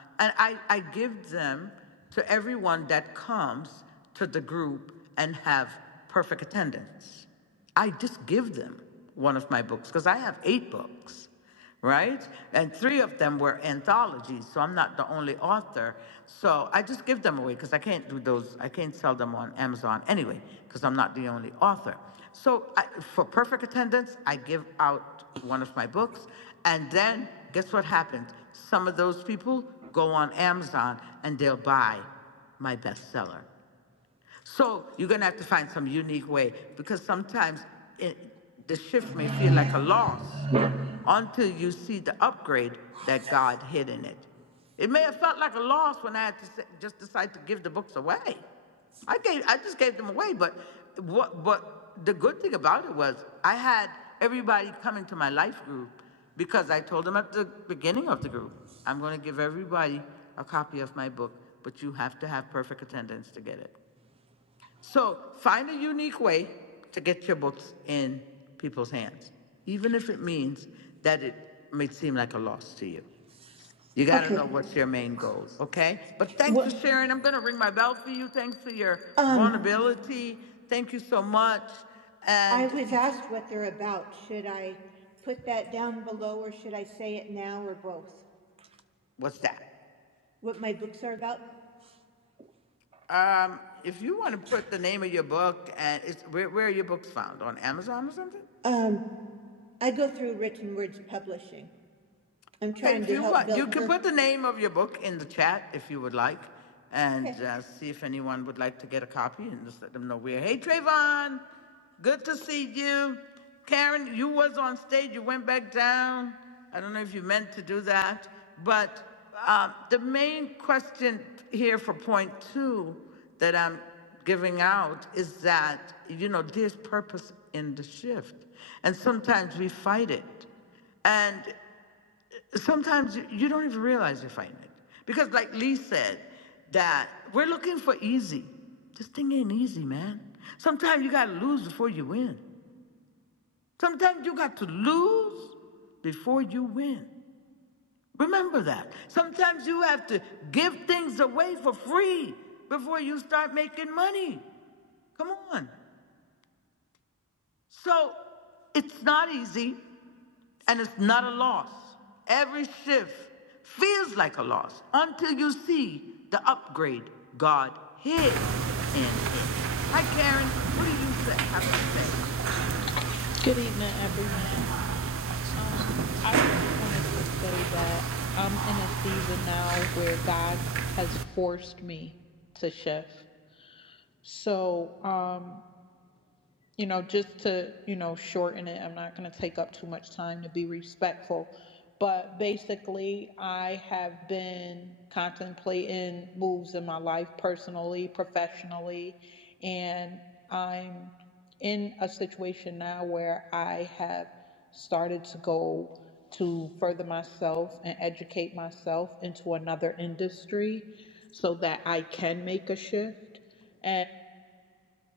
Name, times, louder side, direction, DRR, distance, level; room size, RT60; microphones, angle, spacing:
voice 1, 0.2-1.7 2.1-3.7 4.2-4.8 5.2-5.7 6.1-7.2 7.8-8.8 9.2-11.3 11.8-20.4 20.7-22.0 22.3-25.0 25.4-27.3 27.5-28.3 28.5-29.6 29.9-31.0 31.2-32.0 32.6-33.4 34.3-36.5 36.9-37.6 38.0-38.1 38.7-40.2 41.1-42.8 43.0-44.1 44.8-46.3 46.8-48.4 49.1-50.5 51.0-51.6 52.0-53.2 53.4-53.9 54.2-55.9 56.4-58.5 58.9-60.0 60.5-61.3 61.8-63.7 64.8-65.2 65.4-66.5 66.9-68.2 68.6-69.1 69.7-70.6 71.0-71.3 71.7-73.0 74.0-76.6 76.8-79.0 79.4-80.4 80.7-81.8 82.2-82.6 89.2-89.6 93.1-98.5 102.8-106.4 106.9-111.4 112.0-113.2 113.7-116.3 116.7-118.2 118.6-118.9 119.3-123.0 123.4-123.8 124.3-125.8 126.1-127.2 127.5-128.2 128.6-130.2 131.0-131.5 132.3-134.5 135.1-136.2 136.7-138.5 139.0-142.4 143.8-145.3 146.0-147.1 148.2-152.3 152.7-154.4 155.2-155.7 157.8-158.1 158.7-159.7 160.7-161.7 162.3-163.2 163.7-166.0 166.3-167.0 167.3-167.7 168.0-168.5 168.9-169.5 169.9-172.1, left 7 dB, 75° left, 17 dB, 0.5 m, -27 dB
voice 2, 39.0-41.1 42.9-43.4 73.4-73.7 74.1-74.4 75.2-75.3 76.5-76.7 79.2-79.5 82.5-84.8 85.2-88.0 90.4-91.4 92.4-92.5 94.5-94.6 98.6-99.0 99.8-101.7 102.6-103.9 107.2-107.4, right 3 dB, 25° right, 11 dB, 0.8 m, -30 dB
sound 1, 168.2-181.2, right 5 dB, 65° right, 0.7 m, -29 dB
voice 3, 172.5-174.7 175.6-178.0 178.3-180.6 180.9-182.1 182.5-183.2 183.6-184.0 184.2-185.6 186.8-200.2 200.5-201.1 201.6-204.3 204.7-205.9 206.3-211.1 211.3-213.1 213.8-214.0, left 4 dB, 25° left, 13 dB, 0.5 m, -32 dB
26.0 x 25.5 x 4.4 m, 2.2 s
head